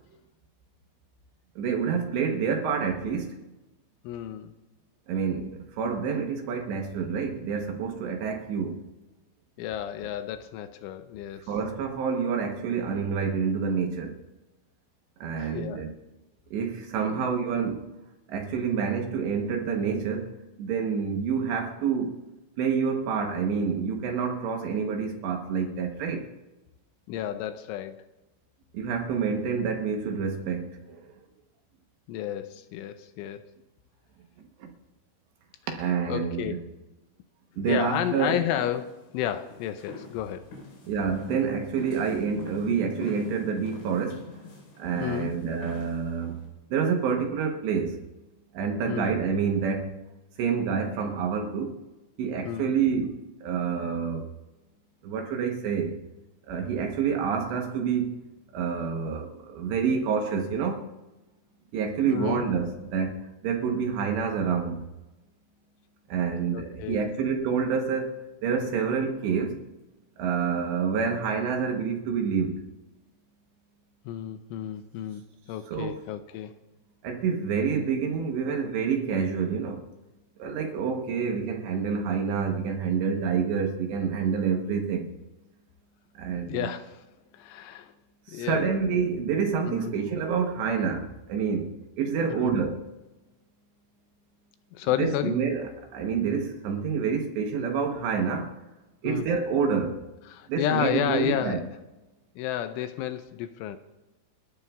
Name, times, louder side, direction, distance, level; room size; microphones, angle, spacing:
voice 1, 1.6-3.4 5.1-8.8 11.5-14.2 15.2-15.9 16.5-17.9 18.3-22.2 22.6-26.3 28.7-31.1 34.6-34.7 35.7-36.6 37.6-38.4 40.9-44.4 44.8-46.4 46.7-48.0 48.5-50.0 50.4-51.8 52.2-54.3 55.0-56.0 56.5-58.2 58.5-60.8 61.7-64.9 66.1-69.6 70.2-72.6 75.7-76.0 77.0-79.9 80.4-85.1 86.2-86.7 88.3-92.8 95.0-98.6 99.0-100.1 100.5-101.6, right 6 dB, 70° right, 2.9 m, -28 dB
voice 2, 4.0-4.5 9.6-11.4 15.4-15.9 17.1-17.3 27.1-28.1 32.1-33.5 36.1-36.6 37.6-40.5 45.0-45.3 48.9-49.2 52.4-52.7 62.1-62.4 66.5-67.1 74.1-76.5 86.5-87.0 87.3-87.9 88.3-88.7 89.6-89.9 92.3-92.6 94.7-95.3 99.0-99.3 100.3-101.6 102.4-103.8, left 11 dB, 85° left, 2.9 m, -31 dB
sound 1, 38.0-46.5, left 2 dB, 65° left, 6.5 m, -45 dB
29.5 x 12.5 x 2.4 m
omnidirectional pair, 5.8 m